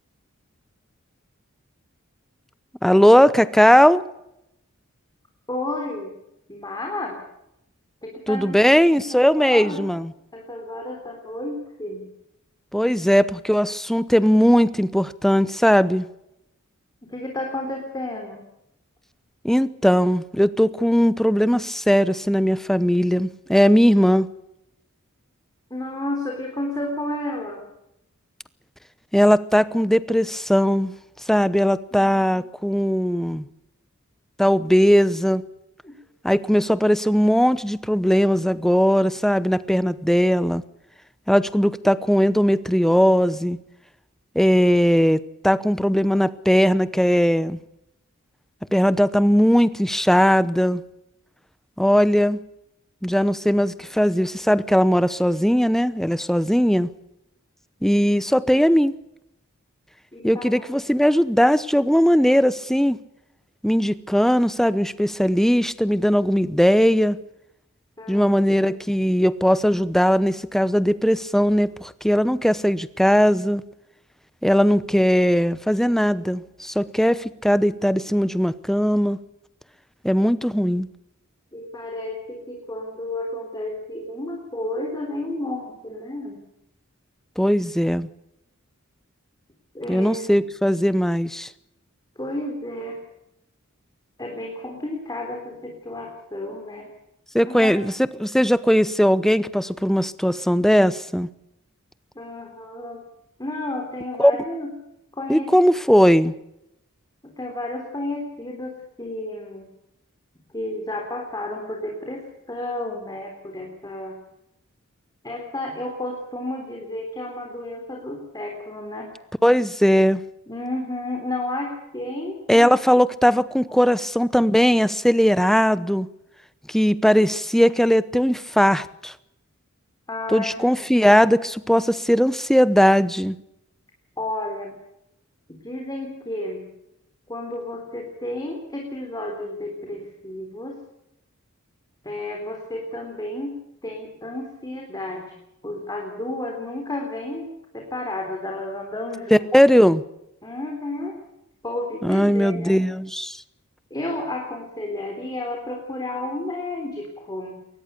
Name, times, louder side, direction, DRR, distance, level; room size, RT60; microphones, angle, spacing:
voice 1, 2.8-4.0 8.3-10.1 12.7-16.0 19.4-24.3 29.1-30.9 31.3-33.5 34.4-35.4 36.2-40.6 41.3-43.6 44.3-47.6 48.7-50.8 51.8-52.4 53.0-56.9 57.8-58.9 60.2-63.0 63.6-67.2 68.1-73.6 74.4-79.2 80.0-80.9 87.4-88.1 89.9-91.5 97.3-97.9 98.2-101.3 104.2-104.3 105.3-106.3 119.4-120.2 122.5-126.1 126.7-129.1 130.3-133.4 149.3-150.0 152.0-153.4, equal, ahead, 15 dB, 0.8 m, -19 dB
voice 2, 5.5-6.1 6.5-7.2 8.0-9.8 10.3-12.1 17.1-18.5 25.7-27.7 31.9-32.7 35.8-36.0 60.1-60.7 68.0-68.3 68.8-69.0 81.5-86.4 89.7-90.4 92.2-93.0 94.2-96.9 97.5-97.8 102.2-103.0 103.4-104.7 105.1-105.5 107.2-109.7 110.5-114.2 115.2-119.1 120.5-122.7 123.7-123.9 130.1-130.7 134.2-134.7 135.5-136.7 137.3-140.8 142.0-145.4 145.6-149.5 150.4-151.2 151.6-152.8 153.9-157.6, left 1 dB, 20° left, 1 dB, 3.6 m, -32 dB
23.0 x 19.5 x 6.7 m, 0.83 s
head